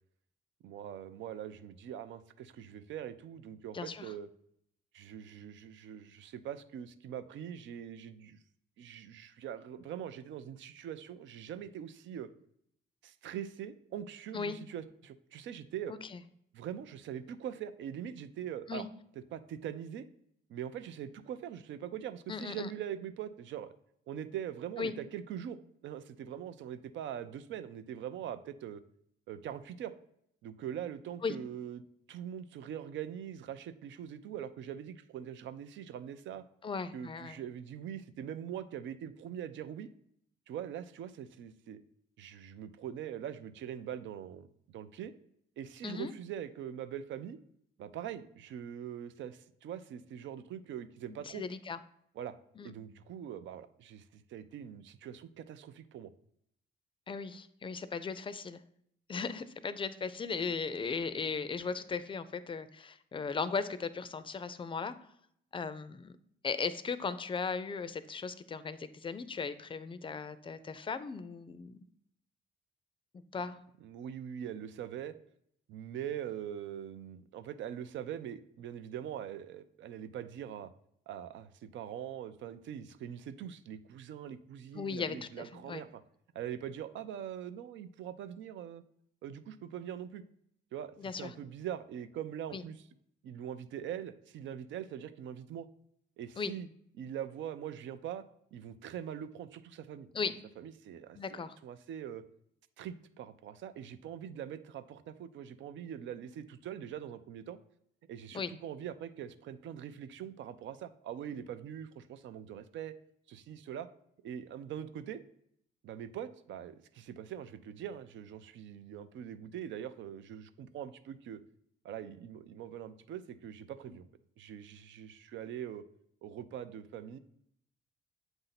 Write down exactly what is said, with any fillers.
Moi, heu, moi là, je me dis: «Ah mince, qu'est-ce que je vais faire et tout?» donc en Bien fait, sûr. heu, je je je je je sais pas ce que ce qui m'a pris. J'ai j'ai dû je je suis ar vraiment, j'étais dans une situation j'ai jamais été aussi, heu, stressé, anxieux d'une Oui. situation. Tu sais, j'étais, heu, OK. vraiment, je savais plus quoi faire et limite j'étais, heu, alors Oui. peut-être pas tétanisé, mais en fait, je savais plus quoi faire, je savais pas quoi dire parce que Mmh, si mmh j'annulais mh. avec mes potes, genre, on était vraiment, on était à Oui. quelques jours, hein, c'était vraiment on n'était pas à deux semaines, on était vraiment à peut-être, heu heu, quarante-huit heures. Donc heu, là, le temps Oui. que tout le monde se réorganise, rachète les choses et tout, alors que j'avais dit que je prenais je ramenais ci, je ramenais ça, Ouais, que ouais, que ouais. j'avais dit oui, c'était même moi qui avais été le premier à dire oui. Tu vois? Là, tu vois, c'est c'est c'est je je me prenais là, je me tirais une balle dans dans le pied et si je Mmh mh. refusais avec, heu, ma belle famille, bah, pareil, je ça s tu vois, c'est c'est le genre de truc, heu, qu'ils aiment pas C'est trop. délicat. Voilà et Mmh. donc du coup, heu, bah, voilà, j'ai ç ça a été une situation catastrophique pour moi. Ah oui, oui, ça a pas dû être facile. Ça a pas dû être facile et et et et je vois tout à fait, en fait, heu heu, l'angoisse que tu as pu ressentir à ce moment-là. Hem, est est-ce que quand tu as eu, heu, cette chose qui était organisée avec tes amis, tu avais prévenu ta ta ta femme ou ou pas? Mmh, oui, oui, oui, elle le savait, mais hem, en fait, elle le savait, mais bien évidemment, elle elle allait pas dire à à à ses parents, enfin, tu sais, ils se réunissaient tous, les cousins, les Oui, il y cousines, avait les toute la la grand-mère, ouais. enfin, elle allait pas dire: «Ah bah, heu, non, il pourra pas venir, heu heu, du coup, je peux pas venir non plus». Tu vois? Ce Bien serait un sûr. peu bizarre et comme là, en Oui. plus, ils l'ont invitée elle, s'ils l'invitent elle, ça veut dire qu'ils m'invitent moi et Oui. si ils la voient, moi, je viens pas, ils vont très mal le prendre, surtout sa famille. Tu vois? Sa Oui. famille, c'est assez ils D'accord. sont assez, heu, stricts par rapport à ça et j'ai pas envie de la mettre à porte-à-faux, tu vois? J'ai pas envie de la laisser toute seule, déjà, dans un premier temps et j'ai surtout Oui. pas envie après qu'elle se prenne plein de réflexions par rapport à ça. «Ah ouais, il est pas venu, franchement, c'est un manque de respect, ceci, cela» et hem, d'un autre côté, bah, mes potes, bah, ce qui s'est passé, hein, je vais te le dire, hein, je j'en suis un peu dégoûté et d'ailleurs, heu, je je comprends un petit peu que, voilà, ils ils m'en ils m'en veulent un petit peu, c'est que j'ai pas prévenu, en fait. J'ai j'ai je suis allé, heu, au repas de famille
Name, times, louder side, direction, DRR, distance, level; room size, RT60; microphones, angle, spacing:
voice 1, 0.6-4.3 4.9-8.4 8.8-12.3 13.0-15.9 16.5-18.8 19.3-20.0 20.5-23.7 24.1-28.8 29.3-29.9 30.4-31.8 32.1-36.4 36.9-39.9 40.5-41.8 42.2-45.1 45.6-47.4 47.8-51.4 52.2-52.3 52.6-56.1 73.8-75.1 75.7-80.7 81.1-86.0 86.3-88.8 89.2-90.2 90.7-90.9 91.2-92.8 93.2-95.7 96.2-96.7 97.0-98.2 98.5-100.1 100.6-102.2 102.8-107.6 108.1-112.9 113.3-113.9 114.2-115.2 115.8-121.4 121.8-124.1 124.4-125.8 126.2-127.2, right 9 dB, 70° right, 12 dB, 0.5 m, -42 dB
voice 2, 3.7-4.1 14.3-14.6 15.9-16.2 18.7-18.8 22.3-22.7 24.8-24.9 31.2-31.4 36.6-37.4 45.8-46.1 51.1-51.8 52.6-52.8 57.1-58.6 59.1-65.0 65.5-66.2 66.4-71.9 73.3-73.6 84.7-85.8 91.0-91.3 92.5-92.6 96.4-96.5 100.1-100.4 101.1-101.6 108.3-108.5, left 5 dB, 25° left, 13 dB, 0.4 m, -37 dB
7.9 x 2.7 x 5.7 m, 0.71 s
cardioid pair, 90°, 20 cm